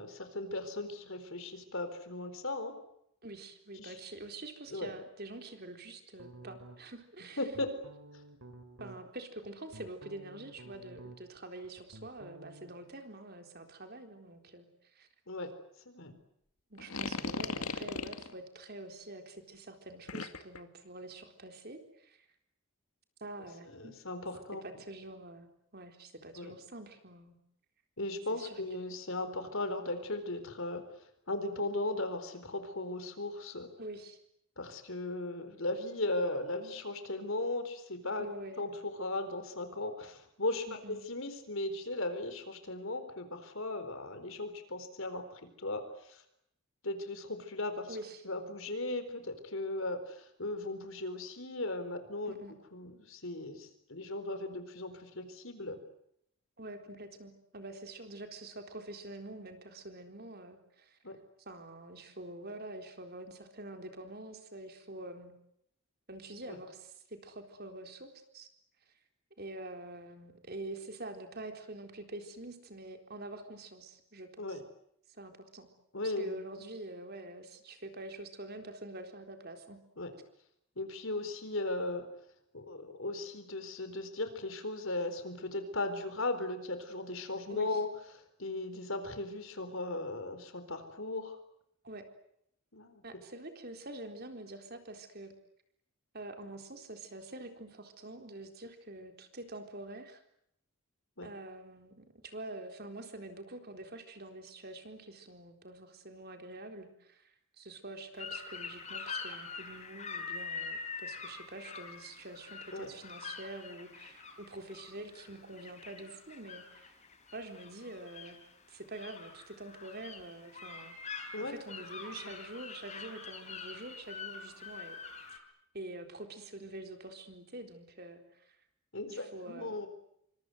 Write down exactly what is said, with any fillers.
Certaines personnes qui réfléchissent pas plus loin que ça, hein. Oui, oui, bah, qui aussi je pense qu'il y Ouais. a des gens qui veulent juste, heu, pas. Enfin, après je peux comprendre, c'est beaucoup d'énergie, tu vois, de de travailler sur soi, heu, bah, c'est dans le terme, hein, heu, c'est un travail, hein, donc heu Ouais, c'est vrai. donc je pense que ouais, après, ouais, faut être prêt aussi à accepter certaines choses pour, heu, pouvoir les surpasser. Ça, heu, C'est c'est c'est pas important. toujours, heu ouais, puis c'est pas toujours Ouais. simple, enfin, Et je c'est pense sûr que que c'est important à l'heure d'actuelle d'être, heu, indépendant, d'avoir ses propres ressources, Oui. parce que la vie, heu, la vie change tellement, tu sais pas qui Ouais. t'entourera dans cinq ans. Bon, je suis Mmh pas mh. pessimiste, mais tu sais, la vie change tellement que parfois, bah, les gens que tu pensais avoir près de toi, peut-être ils seront plus là parce que tu Oui. vas bouger, peut-être que, heu, eux vont bouger aussi, heu, maintenant, Mmh mh. beaucoup c'est c les gens doivent être de plus en plus flexibles. Ouais, complètement. Ah bah, c'est sûr déjà que ce soit professionnellement ou même personnellement, heu, Ouais. enfin, il faut voilà, il faut avoir une certaine indépendance, heu, il faut, hem, comme tu dis, Ouais. avoir ses propres ressources et hem et c'est ça, ne pas être non plus pessimiste, mais en avoir conscience, je pense. Ouais. C'est important. Parce Ouais. qu'aujourd'hui, heu, ouais, si tu fais pas les choses toi-même, personne va le faire à ta place, hein. Ouais et puis aussi, heu, au aussi de se de se dire que les choses, elles sont peut-être pas durables, qu'il y a toujours des Oui. changements, des des imprévus sur, heu, sur le parcours. Ouais. Bah, c'est vrai que ça, j'aime bien me dire ça parce que, heu, en un sens, c'est assez réconfortant de se dire que tout est temporaire. Ouais. Hem, tu vois, heu, enfin moi ça m'aide beaucoup quand des fois je suis dans des situations qui sont pas forcément agréables, que ce soit, je sais pas, psychologiquement parce que j'ai un coup de mou ou bien, heu, parce que je sais pas, je suis dans une situation peut-être Ouais. financière ou ou professionnelle qui me convient pas de fou, mais voilà, je me dis, heu: «C'est pas grave, tout est temporaire», heu, enfin, en Ouais. fait, on évolue chaque jour, chaque jour est un nouveau jour, chaque jour justement est est, heu, propice aux nouvelles opportunités donc heu, il faut, heu Exactement.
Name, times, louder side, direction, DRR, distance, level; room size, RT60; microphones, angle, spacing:
voice 1, 0.0-2.7 3.8-3.9 4.7-4.9 7.4-7.8 15.3-15.5 15.9-16.1 23.6-24.6 26.4-26.5 28.0-30.8 31.3-33.7 34.6-38.3 38.6-46.2 46.8-48.0 48.2-52.3 52.7-55.8 61.0-61.2 74.4-74.6 75.9-76.3 80.0-80.1 80.8-82.1 82.5-87.9 88.1-91.4 92.7-93.0 101.2-101.3 112.7-112.9 121.3-121.6 122.2-122.3 128.9-129.9, left 2 dB, 65° left, 9 dB, 4.3 m, -37 dB
voice 2, 3.2-7.4 8.8-15.1 16.7-22.3 23.2-24.0 24.6-25.5 25.7-27.3 28.3-28.6 33.8-34.2 38.2-38.6 40.7-41.0 47.9-48.2 52.3-52.5 56.6-61.0 61.5-65.3 66.1-68.5 69.4-74.6 75.1-75.7 76.0-79.8 80.1-80.2 87.5-87.8 91.8-92.1 93.0-95.3 96.1-100.2 101.2-117.0 117.3-118.4 118.7-121.0 121.4-125.0 125.3-125.4 125.7-128.6 129.1-129.8, right 2 dB, 45° right, 5 dB, 4.0 m, -46 dB
sound 1, 6.2-7.0 7.5-9.0 9.4-11.4 11.6-12.7, right 2 dB, 70° right, 3.1 m, -51 dB
sound 2, 16.8-18.3 20.1-20.6, left 4 dB, 80° left, 2.1 m, -37 dB
sound 3, 108.2-125.4, left 5 dB, 30° left, 4.3 m, -45 dB
28.0 x 25.5 x 8.0 m, 0.75 s
head